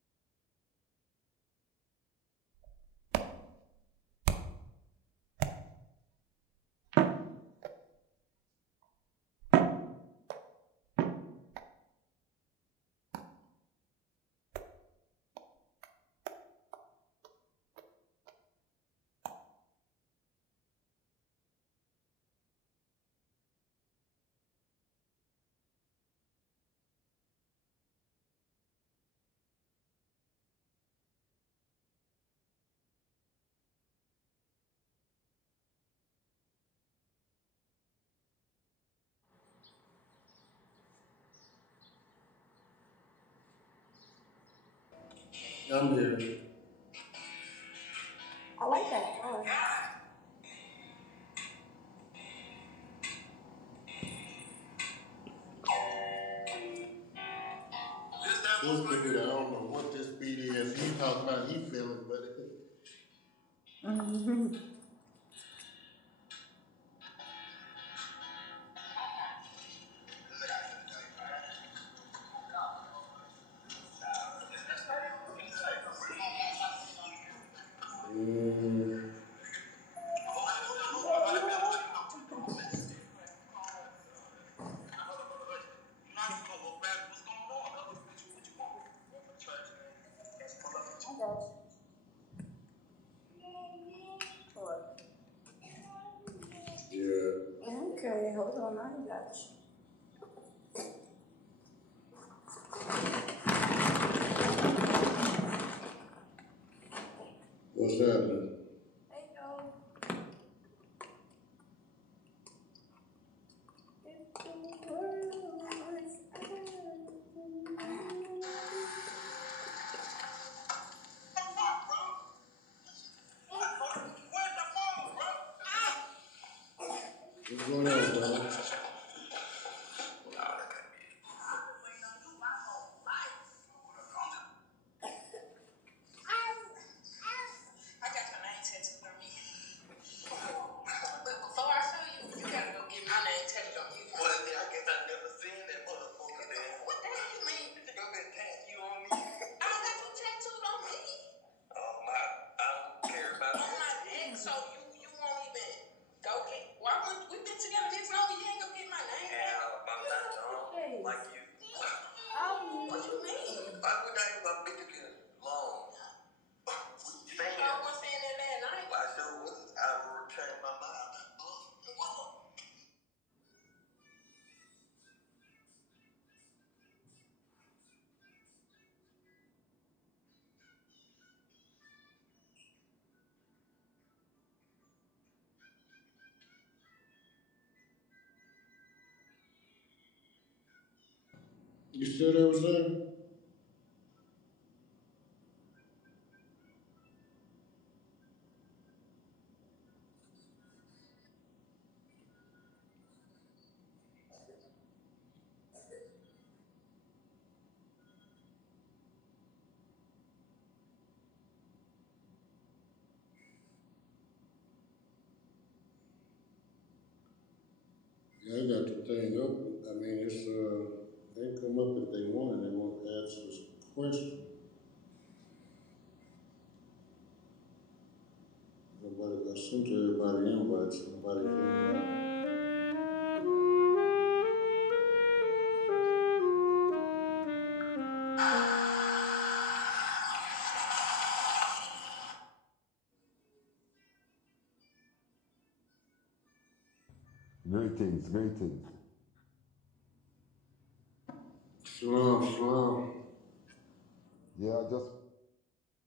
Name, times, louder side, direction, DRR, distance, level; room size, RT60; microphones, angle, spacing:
sound 1, 2.5-4.7 5.4-6.0 6.9-8.0 8.8-8.9 9.4-10.5 11.0-11.7 13.1-13.4 14.5-14.7 15.4-15.5 15.8-15.9 16.3-16.4 16.7-16.8 17.2-17.3 17.8-17.9 18.3-18.4 19.2-19.4, right 10 dB, 80° right, 0.6 m, -34 dB
voice 1, 43.7-44.7 48.6-49.5 60.5-60.6 63.8-64.5 73.6-73.9 75.5-75.6 77.3-77.4 80.0-80.6 81.0-81.8 82.1-82.9 84.6-84.8 86.3-86.4 88.2-88.3 90.2-90.4 91.0-91.5 92.3-92.5 93.3-94.8 95.6-96.9 97.6-99.5 100.2-100.3 100.7-100.9 102.1-106.3 106.7-107.3 109.1-109.7 109.9-110.2 114.0-116.1 116.3-119.4 121.5-121.6 123.5-123.7 124.0-124.1 125.0-125.1 125.6-125.9 126.8-128.1 130.3-130.4 131.3-131.6 135.0-135.4 136.1-136.7 137.2-137.5 138.1-138.2 139.8-140.5 142.2-142.7 149.1-149.5 153.0-153.4 154.3-154.4 160.0-160.4 160.7-161.1 161.6-163.8 174.0-174.7 180.9-181.3 181.8-182.1 182.6-182.7 185.6-186.6 188.1-189.2 190.7-190.8 202.5-202.6 204.3-204.6 205.7-206.0, left 1 dB, 10° left, 3 dB, 0.9 m, -38 dB
voice 2, 44.9-46.5 46.9-48.6 49.4-62.2 62.9-63.0 63.7-63.9 65.3-66.0 66.3-66.5 67.0-82.7 83.2-88.8 89.1-89.9 90.4-91.1 96.9-97.4 106.4-106.5 107.7-108.4 118.4-122.1 122.8-124.0 124.3-125.9 126.4-126.7 127.5-133.4 133.7-134.4 136.2-136.3 137.0-137.3 137.9-149.1 149.6-151.2 151.7-155.8 156.2-160.8 161.0-161.4 161.7-162.3 162.9-165.1 165.4-166.1 166.7-172.3 172.6-172.7 191.9-192.9 218.4-220.9 221.3-223.6 224.0-224.5 225.6-225.7 229.0-242.4 251.8-253.2, left 5 dB, 60° left, 2 dB, 1.8 m, -37 dB
Wind instrument woodwind instrument, 231.4-239.7, left 5 dB, 80° left, 0.7 m, -30 dB
voice 3, 247.2-249.0 254.5-255.1, left 7 dB, 40° left, 7 dB, 0.5 m, -35 dB
8.3 x 4.7 x 4.9 m, 0.88 s
cardioid pair, 110°, 17 cm